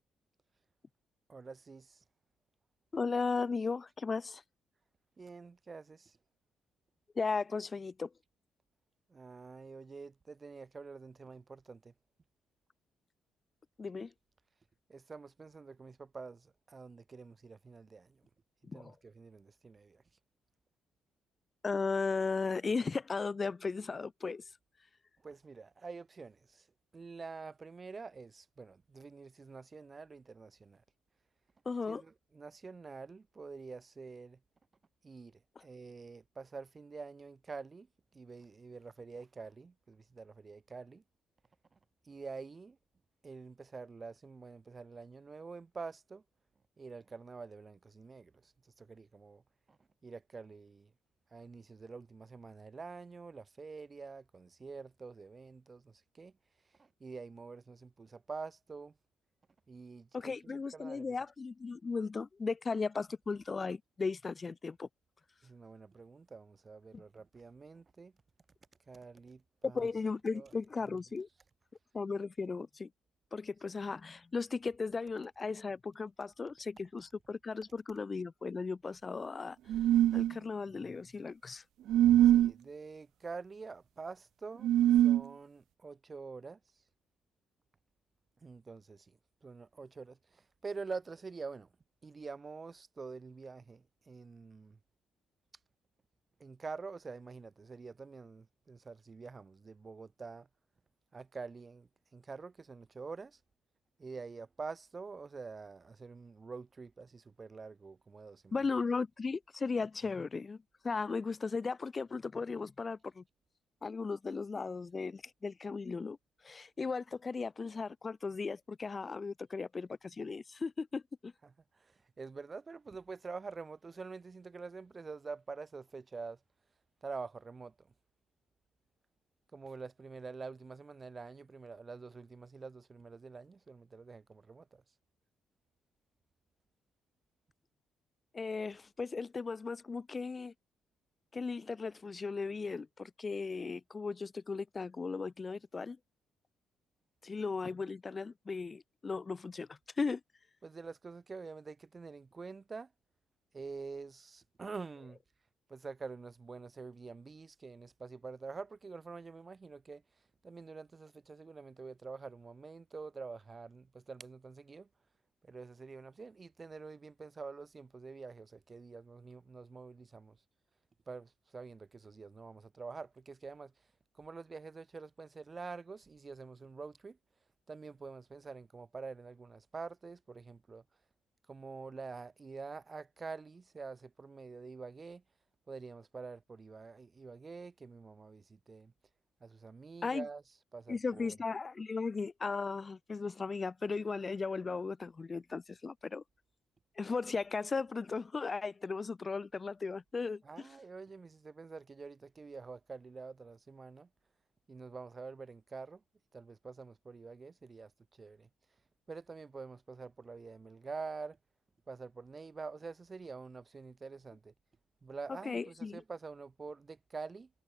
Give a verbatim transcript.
Hola, Cis. Hola amigo, ¿qué más? Bien, ¿qué haces? Ya con sueñito. Ay, oye, te tenía que hablar de un tema importante. Dime. Estamos pensando con mis papás a dónde queremos ir a final de año y tenemos que definir un destino de viaje. Ah, ¿y a dónde han pensado, pues? Pues mira, hay opciones. La primera es, bueno, definir si es nacional o internacional. Si es Ajá. nacional, podría ser ir, eh, pasar fin de año en Cali y, ve- y ver la feria de Cali, pues visitar la feria de Cali. Y de ahí el empezar, la, sem- bueno, empezar el año nuevo en Pasto e ir al carnaval de blancos y negros. Entonces tocaría como ir a Cali a inicios de la última semana del año, la feria, conciertos, eventos, no sé qué. Y de ahí movernos en Pulsa Pasto. Y Ok, pues me el gusta la carnaval idea, empieza. pero, pero un momento. De Cali a Pasto, ¿cuánto hay de distancia en tiempo? Es una buena pregunta, vamos a verlo rápidamente. Cali, Se puede ir en, un- en- Pasto, en carro, en ¿sí? bus. O sea, me refiero, sí. Porque, pues, ajá, los tiquetes de avión a esa época en Pasto sé que son súper caros porque una amiga fue el año pasado a- al Carnaval de Negros y Blancos. Sí, de Cali a Pasto son ocho horas. Entonces sí, son ocho horas. Pero la otra sería, bueno, iríamos todo el viaje en, en carro. O sea, imagínate, sería también pensar si viajamos de Bogotá a Cali en, en carro, que son ocho horas. Y de ahí a Pasto, o sea, hacer un road trip así súper largo, como de dos semanas. Bueno, un road trip sería chévere. O sea, me gusta esa idea porque de pronto podríamos parar por algunos de los lados del, del camino, ¿no? Igual tocaría pensar cuántos días, porque ajá, a mí me tocaría pedir vacaciones. Es verdad, pero pues no puedes trabajar remoto. Usualmente siento que las empresas dan para esas fechas trabajo remoto. Como las primeras, la última semana del año, primera, las dos últimas y las dos primeras del año, solamente las dejan como remotas. Eh, pues el tema es más como que, que el internet funcione bien, porque como yo estoy conectada como la máquina virtual, si no hay buen internet, me, no, no funciona. Pues de las cosas que obviamente hay que tener en cuenta es pues sacar unos buenos Airbnbs que den espacio para trabajar, porque de igual forma yo me imagino que también durante esas fechas seguramente voy a trabajar un momento, trabajar pues tal vez no tan seguido, pero esa sería una opción. Y tener muy bien pensado los tiempos de viaje, o sea, qué días nos, mi- nos movilizamos para- sabiendo que esos días no vamos a trabajar, porque es que además, como los viajes de ocho horas pueden ser largos y si hacemos un road trip, también podemos pensar en cómo parar en algunas partes, por ejemplo, como la ida a Cali se hace por medio de Ibagué, podríamos parar por Iba- Ibagué, que mi mamá visite a sus Ay, amigas, y pasar Sofía por... está en Ibagué, ah, es nuestra amiga, pero igual ella vuelve a Bogotá en julio, entonces no, pero por si acaso de pronto ahí tenemos otra alternativa. Ay, oye, me hiciste pensar que yo ahorita que viajo a Cali la otra semana y nos vamos a volver en carro y tal vez pasamos por Ibagué, sería hasta chévere. Pero también podemos pasar por la vía de Melgar, pasar por Neiva, o sea, eso sería una opción interesante. Bla- Ok, Ah, incluso se sí. pasa uno por de Cali.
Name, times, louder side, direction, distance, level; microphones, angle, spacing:
voice 1, 1.3-2.0 5.2-6.2 9.1-11.9 14.9-18.2 18.7-20.0 25.2-26.7 26.9-30.8 31.9-34.4 35.0-37.9 38.1-41.0 41.7-41.8 42.0-42.8 43.2-46.2 46.8-49.4 49.7-49.8 50.0-50.9 51.3-56.3 56.8-58.9 59.7-61.2 65.4-68.1 68.9-69.9 70.3-70.5 70.8-71.0 73.7-73.8 82.2-84.7 85.0-86.6 88.4-91.7 92.0-94.8 96.4-100.5 101.1-103.4 104.0-108.6 121.4-126.4 127.0-127.9 129.5-134.8 150.6-152.9 153.5-155.2 155.7-160.0 160.4-164.9 165.4-170.4 171.1-173.7 174.1-177.2 177.7-180.8 181.5-185.2 185.7-188.9 189.4-190.4 190.7-191.4 200.4-204.1 204.7-206.0 206.3-208.5 209.1-211.4 211.9-214.5 215.0-217.5, right 4 dB, 30° right, 6.3 m, -47 dB
voice 2, 2.9-4.4 7.1-8.1 13.8-14.1 18.6-18.9 21.6-24.4 31.6-32.0 60.1-64.9 66.9-67.0 69.6-71.3 71.9-72.9 73.3-79.6 80.1-81.6 108.5-113.2 113.8-116.2 116.4-121.3 138.3-140.5 141.3-146.0 147.2-150.2 190.0-190.2 190.9-196.2 197.0-200.7 215.4-216.0, left 4 dB, 30° left, 1.4 m, -36 dB
sound 1, 79.7-80.3 81.9-82.5 84.6-85.2, right 12 dB, 80° right, 0.8 m, -23 dB
cardioid pair, 90°, 0 cm